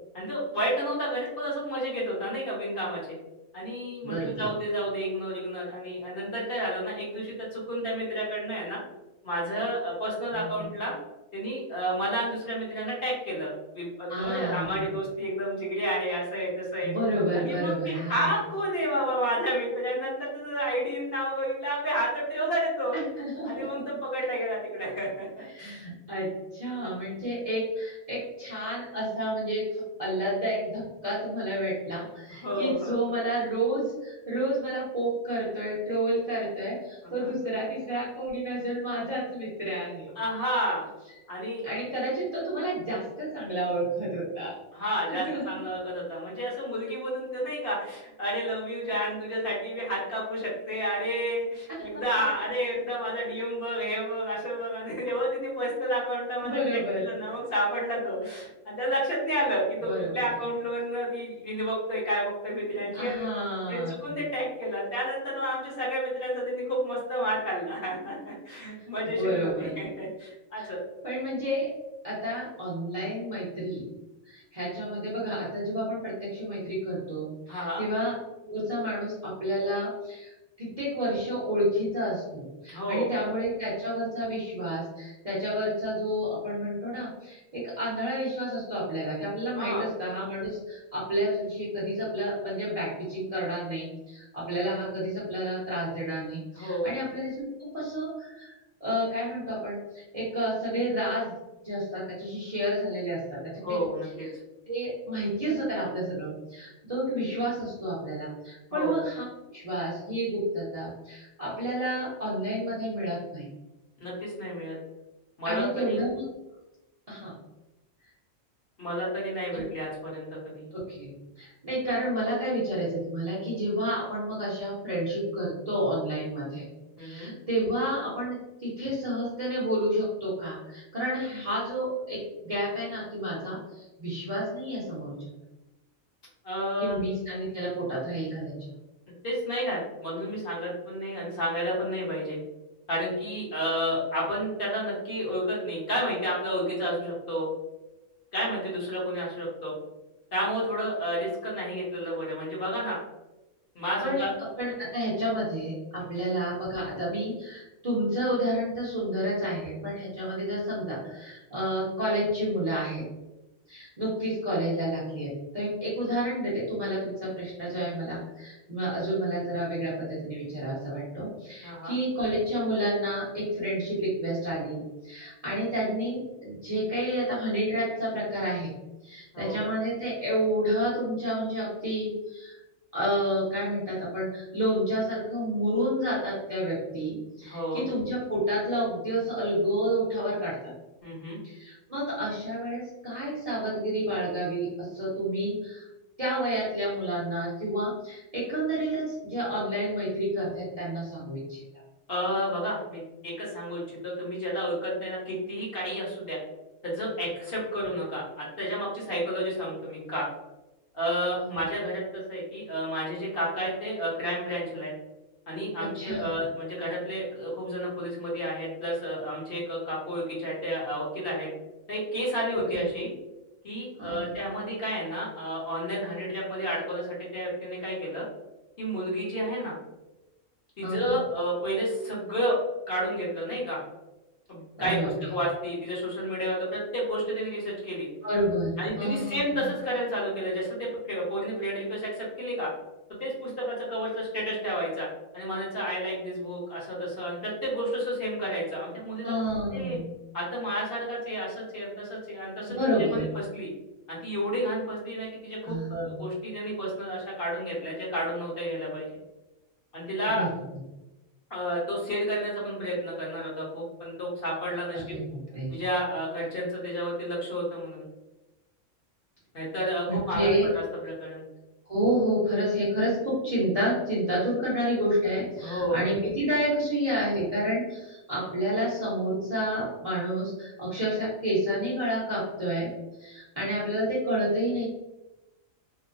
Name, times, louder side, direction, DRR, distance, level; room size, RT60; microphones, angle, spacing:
voice 1, 0.1-3.0 3.5-8.8 9.2-10.9 11.3-16.9 17.3-23.0 23.4-25.8 26.7-27.2 32.4-32.9 37.2-37.3 40.2-40.9 41.3-41.6 44.7-63.3 63.7-70.8 77.5-77.8 82.7-83.1 89.6-89.9 96.6-96.9 103.6-104.3 108.7-109.0 114.0-114.8 115.4-116.0 118.8-120.7 127.0-127.3 136.4-137.0 139.2-142.4 142.9-147.5 148.3-149.7 150.3-153.0 153.7-154.3 171.6-172.0 179.3-179.6 187.4-187.9 191.0-191.4 202.1-206.4 206.8-210.3 210.9-214.9 215.5-221.5 221.9-223.1 223.6-228.2 228.8-229.7 230.8-232.6 232.9-233.8 234.5-238.1 238.8-242.7 243.2-245.1 245.3-249.3 249.7-250.0 250.3-252.8 253.1-253.7 254.1-259.2 259.9-260.4 261.5-265.2 265.7-268.1 269.5-271.4 275.6-276.0, equal, 50° left, -6 dB, 1.0 m, -31 dB
voice 2, 4.0-4.5 10.3-10.7 14.1-14.9 16.8-18.3 22.9-23.8 25.5-29.7 30.0-40.1 41.6-44.6 45.1-45.5 52.2-52.3 56.4-57.0 59.8-60.3 62.9-64.1 69.0-69.7 70.6-70.7 71.0-71.7 72.0-73.8 74.2-78.1 78.5-101.3 101.6-103.8 104.7-109.2 109.5-113.5 115.4-116.3 117.1-117.3 119.5-119.6 120.7-126.6 127.0-135.1 136.8-138.7 154.0-154.2 154.6-163.0 163.7-178.7 179.0-182.6 182.9-190.7 191.4-195.9 196.2-201.6 211.4-211.6 215.8-216.3 222.7-222.8 224.0-224.4 230.8-231.2 234.8-235.3 238.2-239.7 249.2-250.2 252.7-253.3 255.6-256.2 260.3-260.5 265.1-265.7 270.1-270.7 271.9-282.9 283.2-284.8, right 1 dB, 35° right, -8 dB, 0.7 m, -30 dB
2.9 x 2.1 x 2.5 m, 1.0 s
omnidirectional pair, 1.4 m